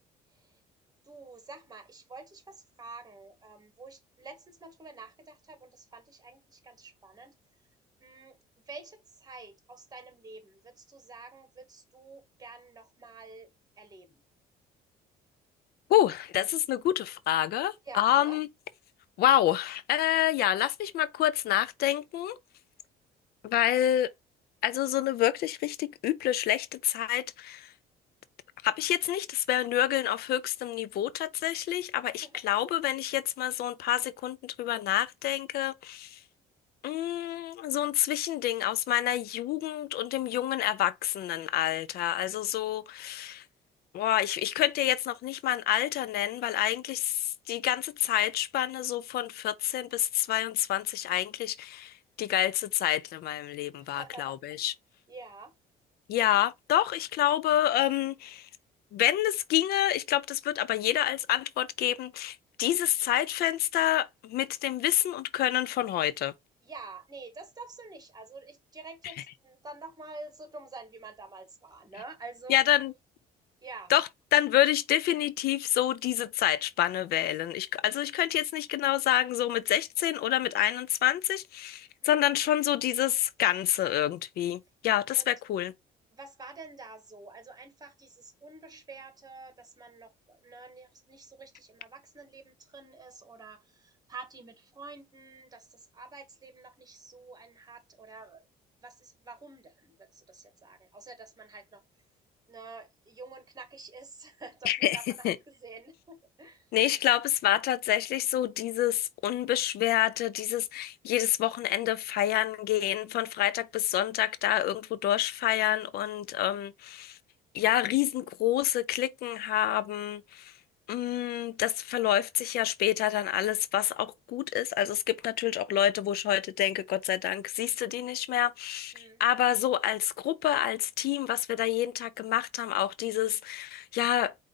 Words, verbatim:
Du, sag mal, ich wollte dich was fragen, ähm, wo ich letztens mal drüber nachgedacht habe und das fand ich eigentlich ganz spannend. Hm, welche Zeit aus deinem Leben würdest du sagen, würdest du gern nochmal erleben? Uh, das ist eine gute Frage. Ja, Ähm, wow. Äh, ja, lass mich mal kurz nachdenken, weil also so eine wirklich richtig üble, schlechte Zeit habe ich jetzt nicht. Das wäre Nörgeln auf höchstem Niveau tatsächlich. Aber ich glaube, wenn ich jetzt mal so ein paar Sekunden drüber nachdenke, mm, so ein Zwischending aus meiner Jugend und dem jungen Erwachsenenalter. Also so. Boah, ich, ich könnte dir jetzt noch nicht mal ein Alter nennen, weil eigentlich s- die ganze Zeitspanne so von vierzehn bis zweiundzwanzig eigentlich die geilste Zeit in meinem Leben war, glaube ich. ja, Ja, doch, ich glaube, ähm, wenn es ginge, ich glaube, das wird aber jeder als Antwort geben, dieses Zeitfenster mit dem Wissen und Können von heute. ja, nee, das darfst du nicht. Also ich direkt jetzt dann nochmal so dumm sein, wie man damals war, ne? Ja, Also, dann, ja, doch, dann würde ich definitiv so diese Zeitspanne wählen. Ich, also ich könnte jetzt nicht genau sagen, so mit sechzehn oder mit einundzwanzig, sondern schon so dieses Ganze irgendwie. Ja, das wäre und cool. was war denn da so? Also einfach dieses Unbeschwerte, dass man noch ne, nicht nicht so richtig im Erwachsenenleben drin ist oder Party mit Freunden, dass das Arbeitsleben noch nicht so einen hat oder was ist, warum denn, würdest du das jetzt sagen? Außer, dass man halt noch ne, jung und knackig ist, das mal davon abgesehen. Nee, ich glaube, es war tatsächlich so dieses Unbeschwerte, dieses jedes Wochenende feiern gehen, von Freitag bis Sonntag da irgendwo durchfeiern und ähm, ja, riesengroße Cliquen haben. Mm, Das verläuft sich ja später dann alles, was auch gut ist. Also es gibt natürlich auch Leute, wo ich heute denke, Gott sei Dank, siehst du die nicht mehr. Hm. Aber so als Gruppe, als Team, was wir da jeden Tag gemacht haben, auch dieses, ja.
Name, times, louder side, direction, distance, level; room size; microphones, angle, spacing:
voice 1, 0.3-0.6 1.0-7.3 8.0-14.2 17.8-18.4 32.2-32.5 53.7-54.7 55.1-55.5 66.6-72.6 73.6-73.9 82.0-82.3 85.1-85.3 86.1-98.5 98.8-101.8 102.5-106.7 128.9-129.2, right 3 dB, 20° right, 1.4 m, -48 dB
voice 2, 15.9-18.5 19.2-22.4 23.4-24.1 24.6-27.7 28.6-36.2 36.8-43.4 43.9-54.7 56.1-58.5 58.9-66.3 72.5-72.9 73.9-74.0 74.3-85.7 104.7-105.0 105.2-105.4 106.7-117.2 117.5-120.5 120.9-134.3, left 13 dB, 65° left, 0.4 m, -28 dB
4.8 x 2.6 x 3.8 m
cardioid pair, 110°, 17 cm